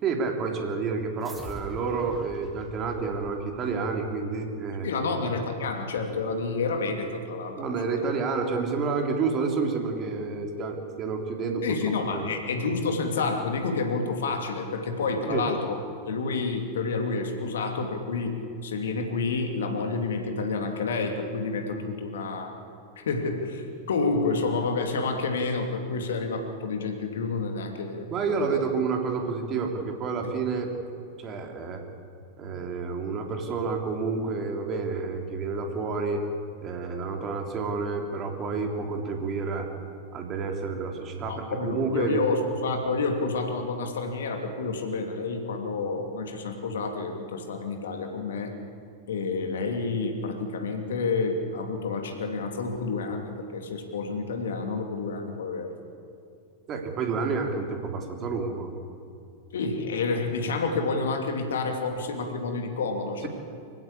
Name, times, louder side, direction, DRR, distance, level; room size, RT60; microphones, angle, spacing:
voice 1, 0.0-4.9 7.5-11.6 12.1-12.2 15.3-15.4 28.1-30.7 31.2-31.8 32.4-36.2 36.6-39.7 40.1-42.2 56.7-58.7, right 4 dB, 30° right, 3 dB, 3.4 m, -29 dB
sound 1, 1.2-3.9, right 1 dB, 15° right, 2.6 m, -44 dB
voice 2, 4.8-7.9 11.6-15.8 16.0-22.5 23.0-28.6 30.2-30.3 41.3-48.5 49.1-55.7 59.5-63.3, left 4 dB, 65° left, 4 dB, 2.7 m, -29 dB
25.5 x 16.0 x 8.5 m, 2.5 s
figure-of-eight pair, 90°, 0 cm